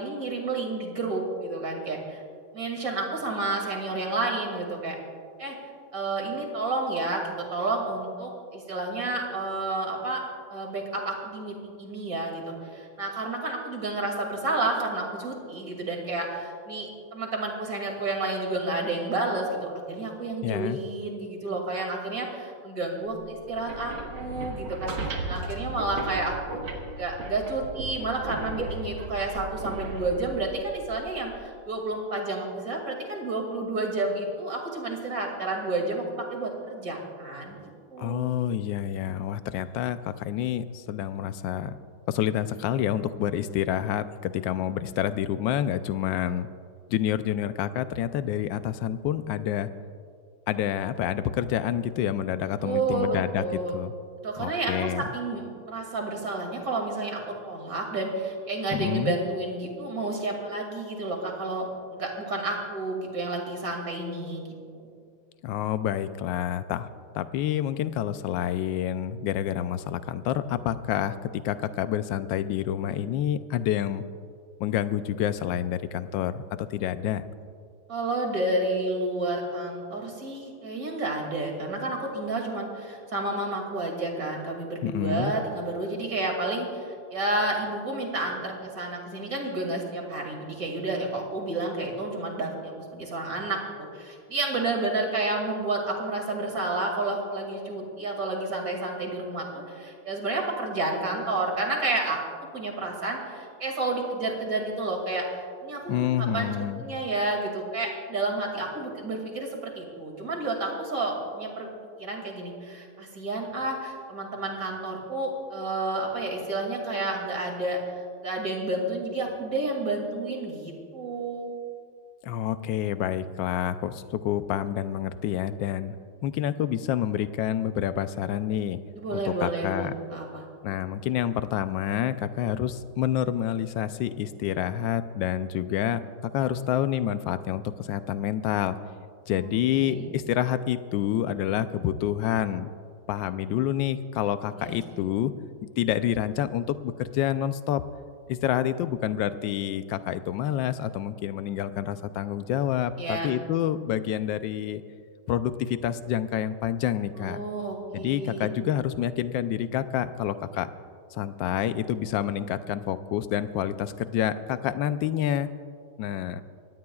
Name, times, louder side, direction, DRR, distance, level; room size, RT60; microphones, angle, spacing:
voice 1, 0.0-2.2 2.5-5.0 5.4-5.5 5.9-10.2 10.5-26.6 27.0-36.0 36.3-37.6 37.9-38.3 52.6-53.8 54.2-64.5 77.9-102.2 102.5-111.7 112.0-121.5 128.9-130.4 139.3-140.1 144.5-144.8 153.0-153.3 157.2-158.5, right 2 dB, 40° right, 1 dB, 2.7 m, -30 dB
voice 2, 20.4-20.8 38.0-41.8 42.1-46.5 46.9-49.7 50.5-53.4 53.7-53.9 54.4-55.0 58.7-59.1 65.4-66.9 67.1-74.0 74.6-77.2 84.8-85.3 105.9-106.8 122.2-125.9 126.2-128.8 129.1-129.9 130.6-136.0 136.3-138.8 139.3-142.7 143.1-145.3 145.8-147.8 148.3-154.8 155.3-157.4 157.9-160.7 161.1-165.5 166.0-166.4, left 11 dB, 75° left, 12 dB, 1.2 m, -28 dB
sound 1, 23.4-31.5, right 2 dB, 70° right, 2.2 m, -36 dB
24.0 x 17.5 x 2.3 m, 2.3 s
omnidirectional pair, 2.4 m